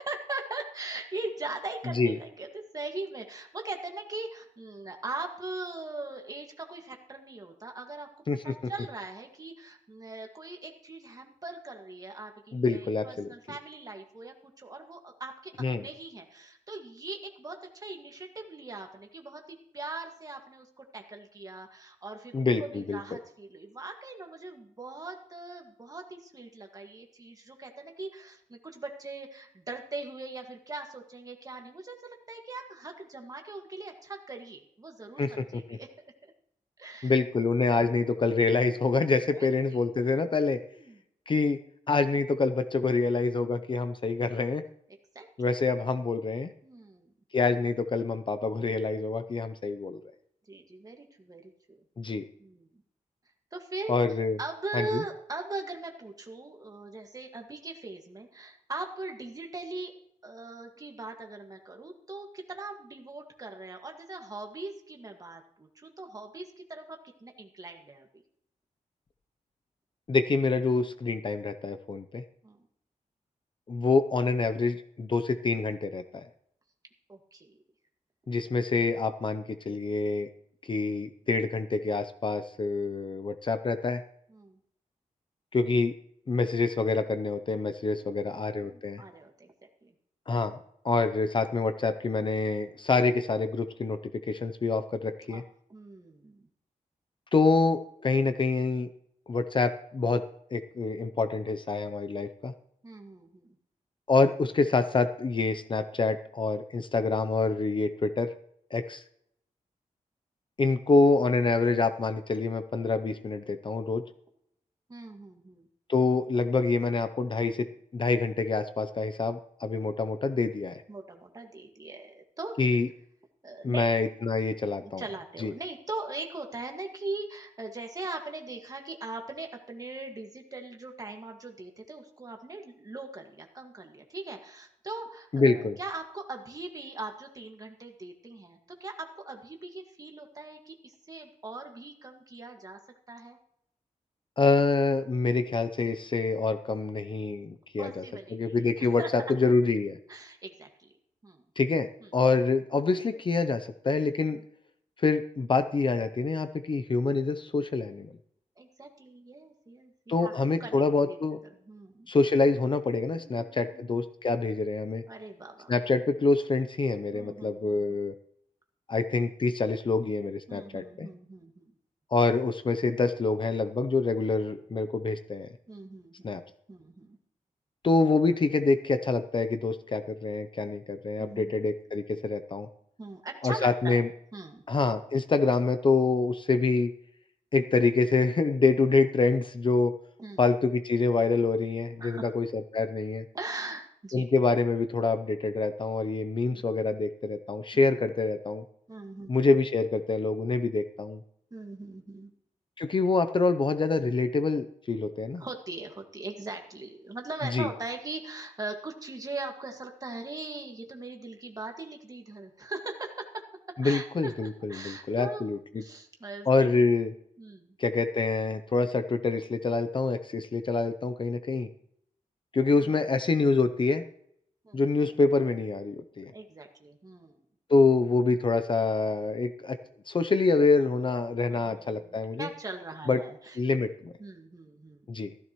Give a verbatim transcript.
ये ज्यादा ही जी। करने लग गए थे सही में। वो कहते हैं ना कि न, आप एज का कोई फैक्टर नहीं होता अगर आपको पता चल रहा है कि न, कोई एक चीज हैम्पर कर रही है आपकी बिल्कुल, पर्सनल एब्सोल्युटली। फैमिली लाइफ हो या कुछ हो और वो आपके हुँ, अपने ही हैं। तो ये एक बहुत अच्छा इनिशिएटिव लिया आपने कि बहुत ही प्यार से आपने उसको टैकल किया और फिर उनको भी बिल्कुल, बिल्कुल। राहत फील हुई। वाकई में मुझे बहुत बहुत ही स्वीट लगा ये चीज, जो कहते हैं ना कि कुछ बच्चे डरते हुए या फिर क्या सोचेंगे क्या नहीं, मुझे ऐसा लगता है कि आप हक जमा के उनके लिए अच्छा करिए, वो जरूर समझेंगे। बिल्कुल, उन्हें आज नहीं तो कल रियलाइज़ होगा जैसे पेरेंट्स एग्जैक्टली। बोलते थे ना पहले कि आज नहीं तो कल बच्चों को रियलाइज़ होगा कि हम सही कर रहे हैं, एग्जैक्टली। वैसे अब हम बोल रहे हैं हम्म। कि आज नहीं तो कल मम्मी-पापा को रियलाइज़ होगा कि हम सही बोल रहे हैं। जी जी, वेरी ट्रू वेरी ट्रू। जी, तो फिर और अब हाँ जी। अब अगर मैं पूछूं अ, जैसे अभी के फेज में आप डिजिटली की बात अगर मैं करूँ तो कितना आप डिवोट कर रहे हैं, और जैसे हॉबीज की मैं बात पूछूं तो हॉबीज की तरफ आप कितने इंक्लाइंड है अभी? देखिए मेरा जो स्क्रीन टाइम रहता है फ़ोन पे, हम्म। वो ऑन एन एवरेज दो से तीन घंटे रहता है, ओके। जिसमें से आप मान के चलिए कि डेढ़ घंटे के आसपास व्हाट्सएप रहता है, हम्म। क्योंकि मैसेजेस वगैरह करने होते हैं, मैसेजेस वगैरह आ रहे होते हैं। आ रहे होते एग्जैक्टली। हाँ, और साथ में व्हाट्सएप की मैंने सारे के सारे ग्रुप्स की नोटिफ़िकेशंस भी ऑफ कर रखी है। हम्म। तो कहीं न कहीं व्हाट्सएप बहुत एक इम्पोर्टेंट हिस्सा है हमारी लाइफ़ का, हम्म। हम्म। और उसके साथ-साथ ये स्नैपचैट और इंस्टाग्राम और ये ट्विटर, एक्स, इनको ऑन एन एवरेज आप मान के चलिए मैं पंद्रह बीस मिनट देता हूँ रोज़। हम्म। हम्म। हम्म। तो लगभग ये मैंने आपको ढाई से ढाई घंटे के आसपास का हिसाब अभी मोटा-मोटा दे दिया है मोटा मोटा दे दिया है तो कि अ, नहीं मैं इतना ये चलाता हूँ। चलाते हो। जी। नहीं तो एक होता है ना कि अ, जैसे आपने देखा कि आपने अपने डिजिटल जो टाइम आप जो देते थे उसको आपने लो कर लिया, कम कर लिया, ठीक है। तो अ, बिल्कुल। क्या आपको अभी भी आप जो तीन घंटे देते हैं तो क्या आपको अभी भी ये फील होता है कि इससे और भी कम किया जा सकता है? अ, मेरे ख्याल से इससे और कम नहीं किया जा पॉसिबल सकता, ही नहीं क्योंकि देखिए है। व्हाट्सएप तो ज़रूरी ही है, एग्जैक्टली। हम्म। ठीक है? हम्म। और ऑब्वियसली किया जा सकता है, लेकिन फिर बात ये आ जाती है ना यहाँ पे कि human is a social animal. Exactly, yes yes, we तो हैव टू हमें थोड़ा कनेक्ट विद बहुत ईच तो अदर। हम्म। सोशलाइज़ होना पड़ेगा ना, स्नैपचैट पे हम्म। दोस्त क्या भेज रहे हैं हमें। अरे बाबा। स्नैपचैट पे क्लोज़ फ्रेंड्स ही हैं मेरे, हम्म। हम्म। मतलब हम्म। आई थिंक तीस चालीस लोग ही हैं मेरे हुँ, स्नैपचैट हुँ, पे, हुँ, हुँ, हुँ। और उसमें से दस लोग हैं लगभग जो रेगुलर मेरे को भेजते हैं हुँ, हुँ, हुँ। स्नैप्स। हुँ, हुँ। तो वो भी ठीक है, देख के अच्छा लगता है कि दोस्त क्या कर रहे हैं, क्या नहीं कर रहे हैं, हुँ, अपडेटेड एक तरीके से रहता हूँ। हुँ, और अच्छा साथ लगता है। में हुँ, हाँ, इंस्टाग्राम में तो उससे भी एक तरीके से डे टू डे ट्रेंड्स जो हुँ। फालतू की चीज़ें वायरल हो रही हैं, जिनका कोई सर पैर नहीं है, जी। उनके बारे में भी थोड़ा अपडेटेड रहता हूँ, और ये मीम्स वगैरह देखते रहता हूँ, शेयर करते रहता हूँ। हुँ, हुँ, मुझे भी शेयर करते हैं लोग, उन्हें भी देखता हूँ, हुँ, हुँ, हुँ। क्योंकि वो आफ्टर ऑल बहुत ज़्यादा रिलेटेबल फ़ील होते हैं ना। होती है, होती है, एग्ज़ैक्टली। मतलब ऐसा जी। होता है कि अ, कुछ चीज़ें आपको ऐसा लगता है, अरे! ये तो मेरी दिल की बात ही लिख दी इधर। बिल्कुल, बिल्कुल, बिल्कुल, तो एब्सोल्यूटली। अ, और सही। हुँ, क्या कहते हैं, थोड़ा-सा ट्विटर इसलिए चला लेता हूँ, एक्स इसलिए चला लेता हूँ कहीं न कहीं, क्योंकि हुँ, उसमें ऐसी न्यूज़ होती है, हुँ। जो न्यूज़पेपर में नहीं आ रही होती है। एग्ज़ैक्टली। हुँ, तो वो भी थोड़ा-सा एक अच सोशली अवेयर होना रहना अच्छा लगता हुँ। है मुझे, क्या चल रहा बट है? लिमिट में। हुँ, हुँ, हुँ। जी।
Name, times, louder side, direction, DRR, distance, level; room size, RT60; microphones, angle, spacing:
voice 1, 0.0-8.1 8.4-36.3 36.8-37.1 39.3-39.5 40.8-41.0 45.2-45.5 46.6-47.1 50.5-51.8 52.4-52.7 53.5-53.9 54.4-59.9 60.2-68.2 72.4-72.6 77.1-77.6 84.3-84.6 88.0-89.9 95.3-95.4 95.7-96.5 102.8-103.6 114.9-115.7 120.9-122.6 123.4-123.9 124.8-142.8 143.1-143.4 147.8-149.1 150.1-150.9 151.2-151.4 152.0-152.1 158.6-160.3 160.6-161.2 161.7-162.1 163.2-164.0 165.1-165.7 167.1-168.1 170.5-171.7 175.7-176.4 176.7-177.2 181.2-181.5 183.0-184.0 184.3-184.6 190.2-190.4 192.0-192.3 193.3-194.2 196.5-196.6 198.9-199.3 201.5-202.3 205.4-213.4 213.8-215.5 215.8-216.9 217.4-217.8 222.7-222.9 224.6-224.8 226.3-227.4 231.5-233.6 234.2-235.1, right 2 dB, 25° right, 3 dB, 1.8 m, -40 dB
voice 2, 12.5-13.3 15.6-15.8 22.3-23.0 35.2-35.8 37.0-40.6 41.3-41.6 41.9-44.6 45.4-46.5 47.3-50.0 52.0-52.2 53.9-54.4 54.7-55.0 70.1-72.2 73.7-76.3 78.3-80.3 80.6-84.0 85.5-85.9 86.3-89.0 90.3-90.6 90.8-94.0 94.3-95.4 97.3-98.9 99.3-100.2 100.5-102.5 104.1-108.3 108.7-109.0 110.6-114.0 115.9-120.8 122.6-122.9 123.6-125.0 125.4-125.5 135.3-135.8 144.4-148.0 148.3-150.0 151.6-154.4 155.0-158.1 160.1-161.4 162.1-165.0 165.7-168.1 168.9-171.1 172.1-175.5 176.2-176.4 177.8-182.7 183.4-184.1 184.7-186.9 187.5-189.9 190.4-193.2 194.1-198.6 199.3-201.2 202.8-205.4 207.5-207.7 213.8-215.8 216.5-217.1 217.8-221.7 222.5-224.0 224.7-226.3 227.7-229.8 230.1-232.5 233.1-233.2 233.6-234.1 235.1-235.3, left 3 dB, 40° left, 10 dB, 0.6 m, -26 dB
15.5 x 14.0 x 3.1 m, 0.70 s
wide cardioid pair, 175°, 13 cm